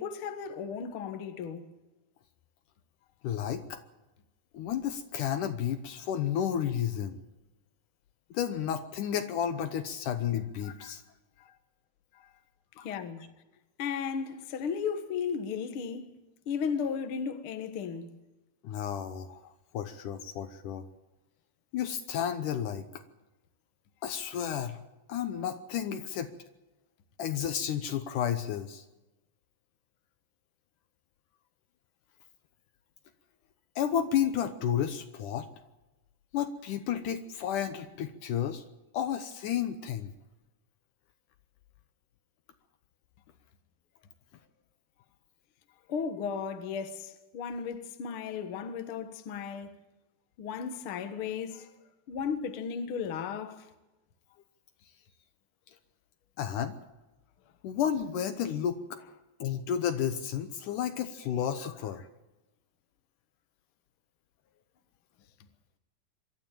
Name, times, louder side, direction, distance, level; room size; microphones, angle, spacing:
voice 1, 0.0-1.6 11.4-11.5 12.1-12.3 12.8-13.2 13.8-16.1 16.5-18.1 45.9-49.8 50.4-51.7 52.1-53.7, left 6 dB, 50° left, 1.7 m, -35 dB
voice 2, 3.2-3.8 4.5-7.2 8.3-11.0 12.8-12.9 18.6-20.8 21.7-23.0 24.0-24.8 25.1-26.3 27.2-28.8 33.8-35.5 36.3-38.6 38.9-40.1 56.4-56.8 57.6-59.0 59.4-62.1, left 9 dB, 70° left, 2.3 m, -32 dB
24.5 x 12.5 x 8.9 m
omnidirectional pair, 4.1 m